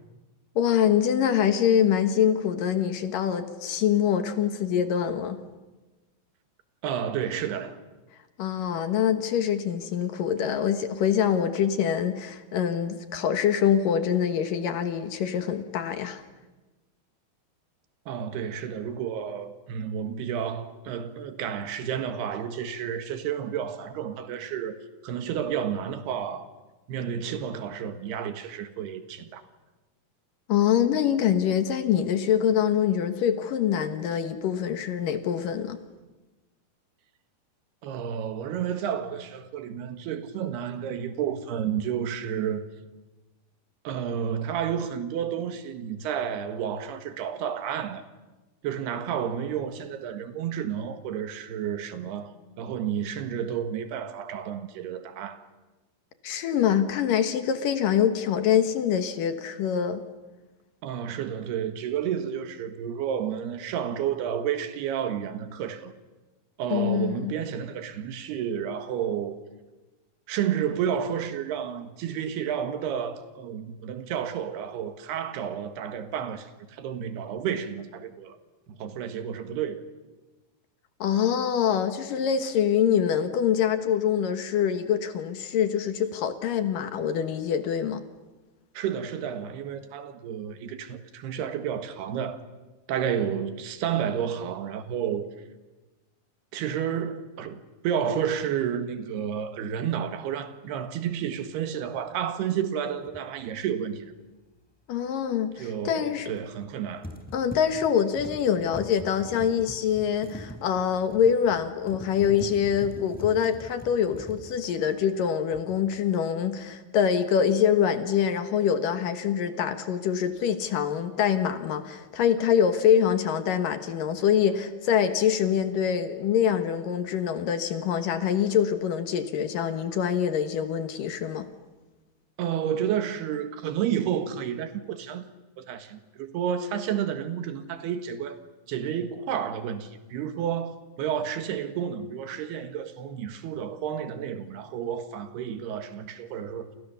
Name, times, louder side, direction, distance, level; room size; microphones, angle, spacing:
voice 1, 0.6-5.4 8.4-16.2 30.5-35.8 56.2-60.0 66.7-67.3 81.0-88.0 104.9-106.3 107.3-131.5, left 8 dB, 65° left, 2.8 m, -25 dB
voice 2, 6.8-7.8 18.1-24.8 25.0-26.5 26.9-29.4 37.8-42.7 43.9-48.0 48.6-55.4 60.8-65.9 66.6-69.4 70.3-78.4 78.7-79.8 88.8-92.4 92.9-95.3 96.5-104.1 105.6-107.1 132.4-135.3 135.6-138.4 138.7-146.7, right 8 dB, 85° right, 3.5 m, -31 dB
sound 1, 103.1-103.2 106.4-106.7 107.0-115.2 115.5-116.0, equal, 5° left, 2.3 m, -43 dB
28.5 x 28.5 x 7.1 m
omnidirectional pair, 4.6 m